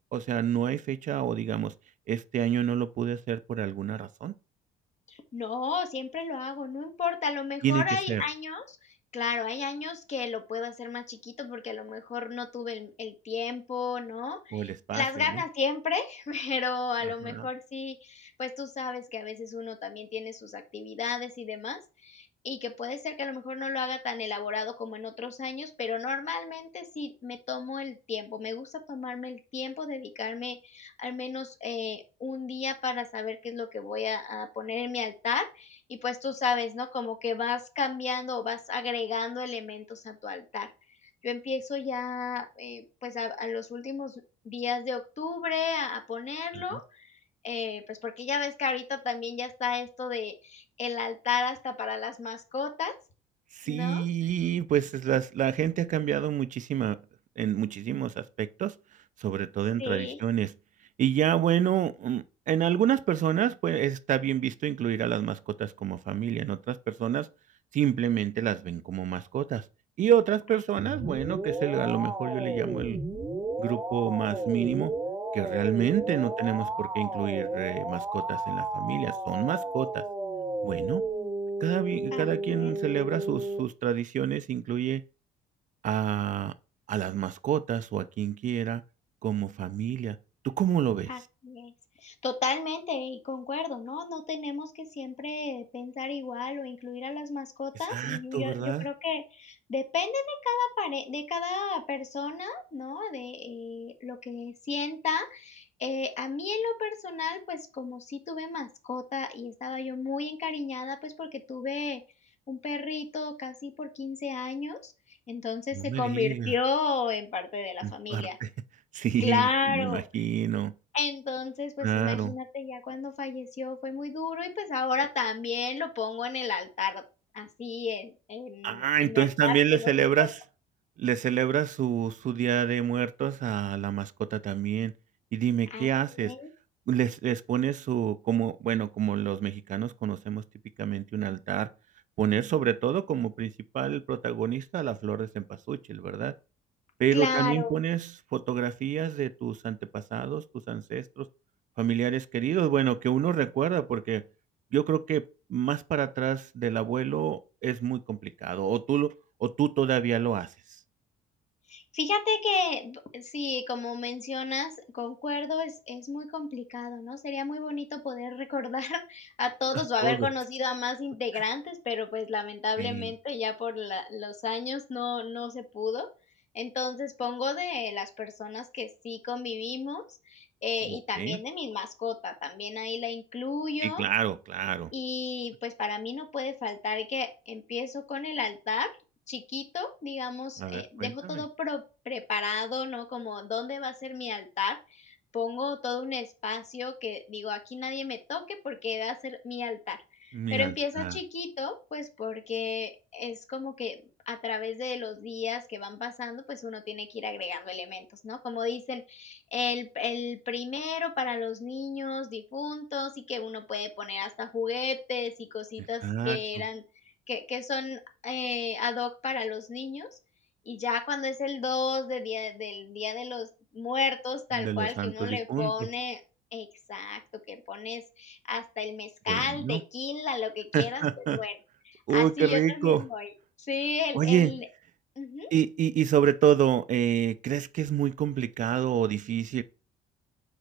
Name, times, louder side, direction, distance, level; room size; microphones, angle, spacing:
voice 1, 0.1-1.7 2.1-4.3 7.6-8.2 14.5-15.0 17.2-17.4 46.6-46.8 53.5-57.0 57.4-58.7 59.2-60.5 61.0-67.3 67.7-69.6 70.0-73.0 73.6-74.9 75.3-80.0 80.6-81.0 81.6-85.0 85.8-86.5 86.9-88.8 89.2-90.2 90.4-91.1 97.9-98.8 115.7-116.5 117.8-118.5 118.9-120.7 121.8-122.3 128.6-130.4 131.0-134.9 135.3-136.3 136.9-140.4 140.8-141.7 142.2-146.3 147.0-151.3 151.8-154.2 154.7-155.2 155.5-159.1 159.4-160.5 169.7-170.3 172.8-173.1 180.8-181.4 183.8-184.9 190.6-191.4 200.3-201.2 216.0-216.4 224.6-225.7 229.3-229.8 230.7-231.4 232.1-233.0 234.1-234.5 235.5-239.6, right 10 dB, 50° right, 0.5 m, -28 dB
voice 2, 5.1-8.8 9.1-40.7 41.2-47.1 47.4-52.9 53.7-54.0 59.8-60.2 76.1-76.3 82.1-82.8 91.1-91.7 92.0-112.0 112.5-114.9 115.3-118.4 119.2-120.2 120.9-127.0 127.3-129.9 130.2-130.3 135.7-136.5 147.1-147.7 161.7-176.1 176.5-184.0 184.9-189.0 189.3-204.0 204.3-216.8 217.3-220.1 220.7-223.5 223.7-226.2 226.5-227.2 227.5-231.5 231.9-233.3 233.6-234.6 235.2-235.5, left 5 dB, 45° left, 1.3 m, -33 dB
sound 1, 70.8-83.6, right 3 dB, 15° right, 0.9 m, -33 dB
5.0 x 4.2 x 6.0 m
cardioid pair, 110°, 17 cm